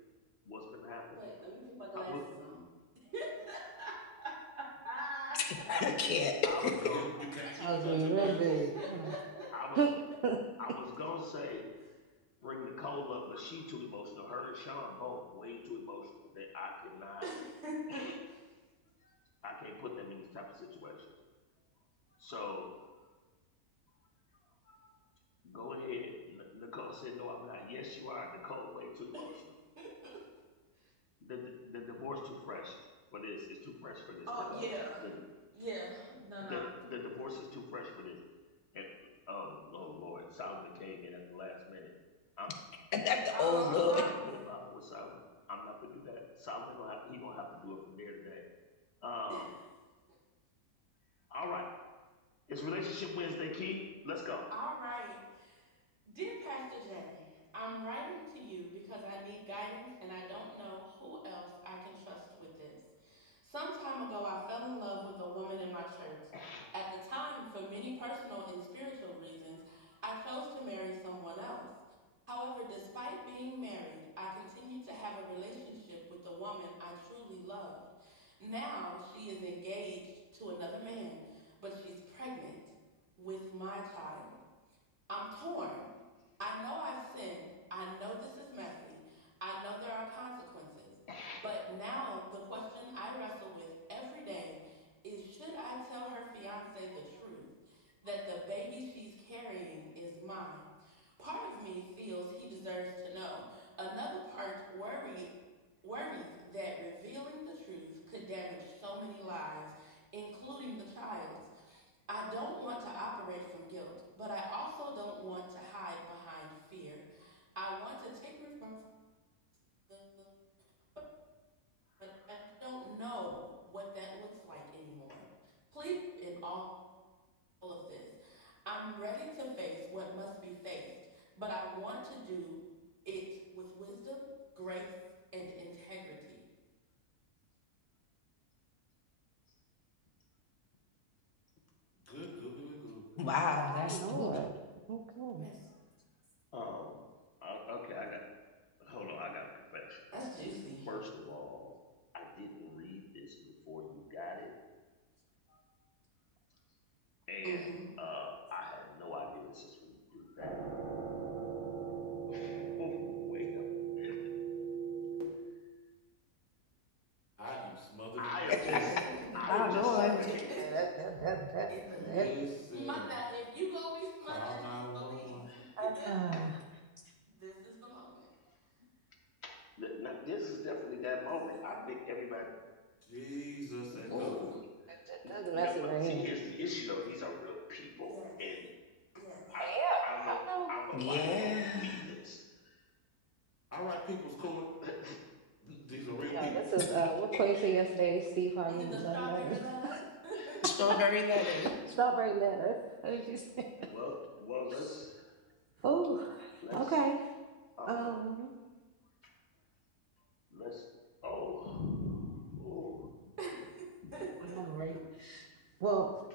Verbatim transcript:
What's gonna happen? Wait, let me put my I will, glasses on. I can't. I was gonna, you can't see I was in red bag. I was, I was gonna say, bring Nicole up, but she too emotional. Her and Sean both way too emotional that I cannot, I can't put them in this type of situation. So, go ahead. Nicole said, no, I'm not. Yes, you are. Nicole way too emotional. The, the, the divorce too fresh for this. It's too fresh for this. Oh, the, yeah. The, yeah. No, no. The, the divorce is too fresh for this. And, um, oh, Lord, Solomon came in at the last minute. I'm, and that's the old Lord. Uh, with Solomon. I'm not going to do that. Solomon, gonna have, he going to have to do it from there today. Um, all right. It's Relationship Wednesday, Key. Let's go. All right. Dear Pastor Jackie, I'm writing to you because I need guidance and I don't know who else I can trust with this. Some time ago, I fell in love with a woman in my church. At the time, for many personal and spiritual reasons, I chose to marry someone else. However, despite being married, I continued to have a relationship with the woman I truly loved. Now, she is engaged to another man, but she's pregnant with my child. I'm torn. I know I've sinned. I know this is messy. I know there are consequences. But now the question I wrestle with every day is, should I tell her fiance the truth, that the baby she's carrying is mine? Part of me feels he deserves to know. Another part worry, worries that revealing the truth could damage so many lives, including the child's. I don't want to operate from guilt, but I also don't want to hide behind fear. I want to take her from the, but I don't know what that looks like anymore. Please, in all of this, I'm ready to face what must be faced, but I want to do it with wisdom, grace, and integrity. Good, good, good, good. Wow, that's good. Okay. Um, okay, I got, hold on, I got a confession. That's juicy. First of all, I didn't read this before you got it. And uh, I had no idea this is what you do that. Oh, wait up. I am smothered. I am just, I am just know it. That, that, that, that, that is, my bad. If you go be smothered, believe. This is the moment. Now, this is definitely that moment. I think everybody. Jesus and God. That's the lesson right here. Here's the issue though, these are real people. And I, I know, I'm a yeah. believe this. All right, people's cool. These are real yeah, people. This is, uh, what Quay said yesterday, Steve Harvey was like Strawberry letter. Strawberry letter. What did you say? Well, well, let's. Oh, okay. Um, um. Let's, oh. Oh. All right. Well,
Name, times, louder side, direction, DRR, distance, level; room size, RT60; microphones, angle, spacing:
voice 1, 0.5-1.2 1.9-2.2 6.4-7.1 9.5-9.8 10.6-11.7 12.4-17.2 17.9-18.2 19.0-19.1 19.4-21.1 22.2-22.7 24.7-24.9 25.4-29.4 31.2-32.8 33.1-34.7 35.0-35.1 36.4-38.2 38.7-38.9 39.3-41.9 42.4-42.5 43.7-45.2 45.5-48.4 49.0-49.5 51.3-51.7 52.5-54.5 66.3-66.7 69.9-70.0 91.1-91.4 125.1-125.2 146.5-147.0 147.4-148.2 148.8-150.1 150.9-151.7 152.1-154.5 155.5-155.6 157.3-157.7 158.0-160.8 161.4-161.5 161.7-161.8 162.3-163.6 163.9-164.2 168.2-169.0 169.3-170.6 175.4-175.8 176.3-176.4 179.4-182.5 183.9-184.6 184.9-188.7 189.1-190.4 190.7-192.8 194.8-195.2 197.5-197.8 200.3-200.6 201.3-201.7 203.9-205.3 206.6-207.0 207.8-208.1 209.2-209.3 210.5-210.9 211.2-213.1 214.0-214.1, left 3 dB, 50° left, 1 dB, 1.0 m, -42 dB
voice 2, 1.1-2.6 3.0-5.4 7.8-7.9 8.2-9.8 17.2-18.2 29.1-29.2 29.8-30.2 34.3-35.2 35.5-36.7 43.3-44.5 49.3-49.4 54.5-55.6 56.1-57.3 57.5-62.8 63.0-66.2 66.7-71.7 72.3-82.6 83.2-84.4 85.1-85.9 86.4-90.9 91.4-105.3 105.8-111.8 112.1-118.8 119.9-120.3 122.0-125.3 125.7-126.7 127.6-132.6 133.1-134.2 134.6-134.9 135.3-136.4 145.4-145.6 150.1-150.9 157.4-157.9 168.5-169.4 169.7-170.9 171.7-172.1 172.7-176.1 177.3-178.3 181.3-181.4 181.7-182.0 184.0-184.6 188.0-188.4 189.1-189.5 198.7-200.6 213.4-215.0, right 1 dB, 45° right, -5 dB, 2.2 m, -43 dB
voice 3, 5.5-6.7 42.9-44.0 143.2-144.4 169.3-170.2 190.9-192.0 196.8-196.9 197.3-197.4 200.6-201.7, left 5 dB, 75° left, 4 dB, 1.3 m, -31 dB
voice 4, 6.7-8.4 142.1-143.0 167.4-168.9 172.0-173.1 174.2-175.5 183.1-184.5 193.7-194.7 195.6-196.7, left 1 dB, 10° left, -3 dB, 1.2 m, -42 dB
voice 5, 7.5-9.1 9.8-9.9 10.2-10.4 143.4-144.5 144.9-145.5 170.6-171.7 172.0-172.3 175.8-176.6 185.1-186.2 189.6-190.7 196.3-199.6 199.8-200.0 200.9-201.0 202.0-203.7 205.8-207.2 207.9-208.5 214.4-215.5 215.8-216.1, right 5 dB, 80° right, 4 dB, 0.5 m, -33 dB
sound 1, 160.4-165.2, right 7 dB, 65° right, 1.7 m, -39 dB
8.9 x 8.3 x 2.4 m, 1.3 s
omnidirectional pair, 1.6 m